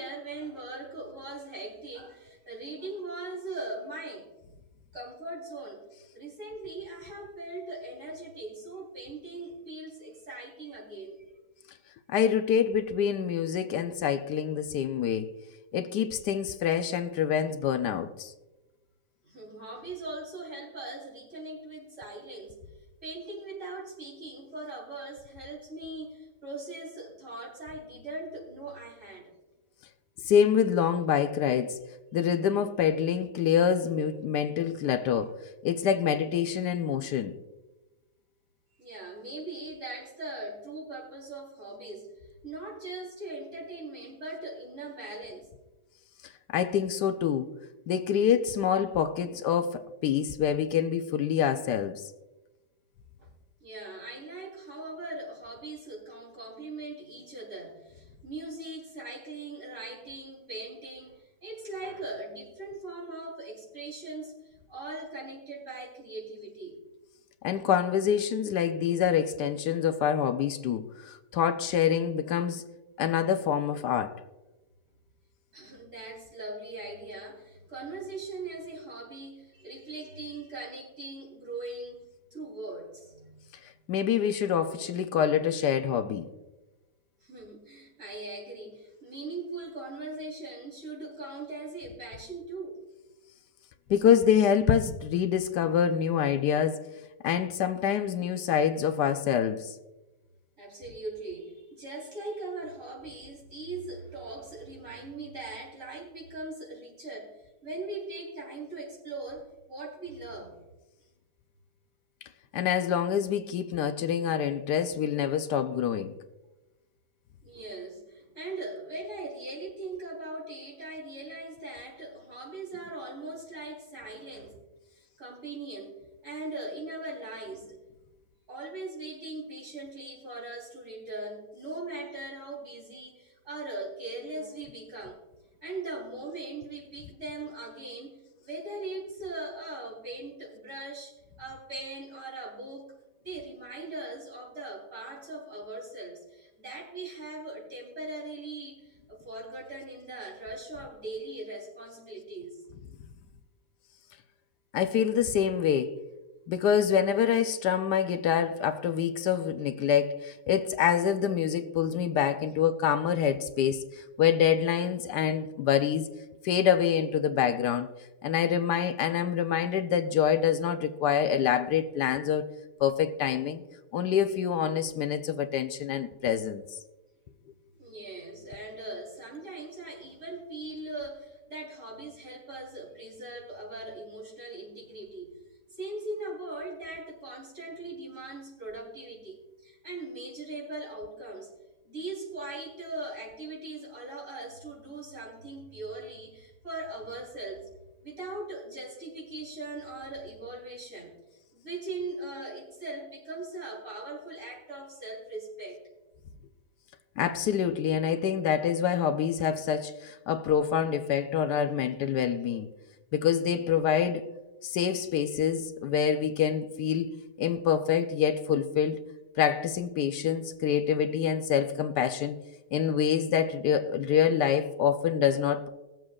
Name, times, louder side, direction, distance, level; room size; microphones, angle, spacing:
voice 1, 0.0-4.3 4.9-5.8 6.1-11.4 19.2-22.6 23.0-29.3 38.8-42.1 42.4-45.5 49.2-49.4 53.2-53.3 53.6-64.3 64.7-66.8 75.5-82.0 82.3-83.5 87.2-92.8 100.6-110.6 117.4-124.6 124.9-127.8 128.5-135.2 135.6-141.1 141.4-142.9 143.2-152.6 177.8-185.3 185.7-189.4 189.6-191.5 191.8-197.7 198.0-201.1 201.5-205.8 223.4-223.5, right 2 dB, 50° right, 4.0 m, -40 dB
voice 2, 12.1-15.3 15.7-18.3 30.2-31.8 32.1-35.3 35.6-37.3 46.5-47.5 47.9-52.0 67.4-72.6 73.0-74.2 83.9-86.3 93.9-96.8 97.2-99.7 112.5-116.1 154.7-155.9 156.5-166.1 166.4-167.9 168.2-172.5 172.8-173.6 173.9-176.6 207.2-212.7 213.1-214.3 214.6-217.1 217.4-219.0 219.4-222.4 222.7-225.7, left 8 dB, 80° left, 1.2 m, -26 dB
21.5 x 7.5 x 2.4 m
omnidirectional pair, 1.8 m